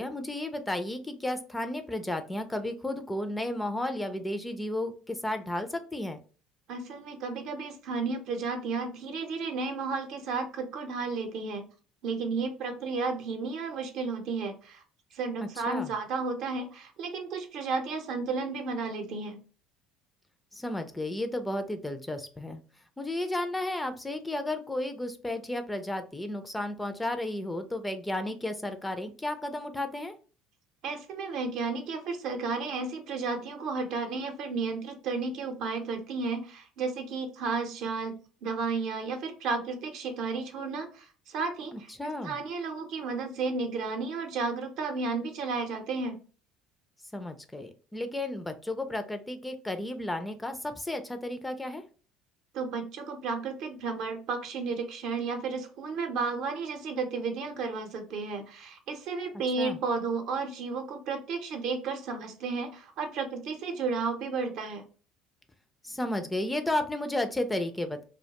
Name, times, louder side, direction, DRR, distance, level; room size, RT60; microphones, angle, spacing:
voice 1, 0.0-6.2 15.4-15.9 20.5-22.6 23.0-30.1 41.7-42.4 47.1-51.8 59.6-59.8 65.8-68.0, left 1 dB, 10° left, 8 dB, 0.3 m, -33 dB
voice 2, 6.7-11.7 12.0-14.8 15.1-19.4 30.8-46.2 52.5-64.8, right 4 dB, 65° right, 5 dB, 0.6 m, -33 dB
2.3 x 2.1 x 2.8 m, 0.38 s
supercardioid pair, 90°, 0 cm